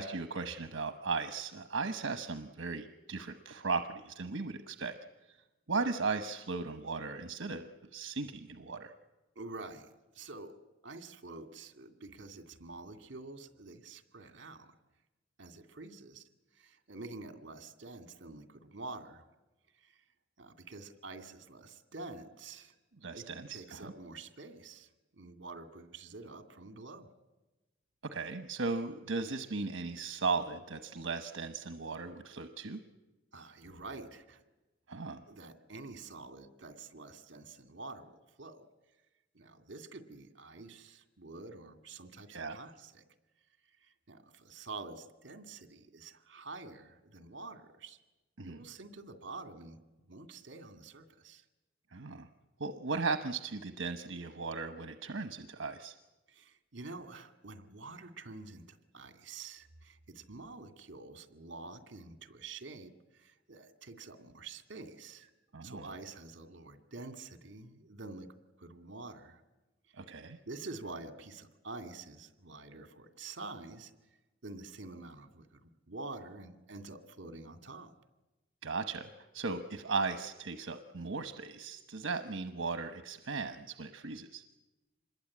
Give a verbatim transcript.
ask you a question about ice. Uh, Ice has some very different properties than we would expect. Why does ice float on water instead of sinking in water? Right. So ice floats uh, because its molecules they spread out as it freezes, and making it less dense than liquid water. Now, because ice is less dense, Less it dense? takes Uh-huh. up more space, and water pushes it up from below. Okay, so does this mean any solid that's less dense than water would float too? Ah, you're right Huh. that any solid that's less dense than water will float. Now, this could be ice, wood, or some types of Yeah. plastic. Now, if a solid's density is higher than water's, it will Mhm. sink to the bottom and won't stay on the surface. Oh. Well, what happens to the density of water when it turns into ice? You know, when water turns into ice, its molecules lock into a shape that takes up more space. So Oh, ice has a lower density than liquid water. okay. This is why a piece of ice is lighter for its size than the same amount of liquid water and ends up floating on top. Gotcha. So if ice takes up more space, does that mean water expands when it freezes?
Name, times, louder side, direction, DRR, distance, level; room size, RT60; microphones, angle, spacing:
voice 1, 0.0-5.0 5.7-8.9 23.0-23.9 28.0-32.8 34.9-35.2 42.3-42.6 48.4-48.7 51.9-52.3 52.6-55.9 65.5-65.9 69.9-70.4 78.6-84.4, right 4 dB, 80° right, 8 dB, 1.1 m, -37 dB
voice 2, 9.4-10.5 10.8-14.7 15.4-19.2 19.8-20.0 20.4-22.8 23.1-27.1 33.3-34.4 35.3-38.6 39.3-43.0 43.8-48.0 48.4-49.8 50.1-51.4 56.3-65.3 65.6-68.3 68.6-69.4 70.5-73.9 74.4-77.9, right 3 dB, 65° right, 8 dB, 2.3 m, -48 dB
26.5 x 21.5 x 8.6 m, 1.1 s
head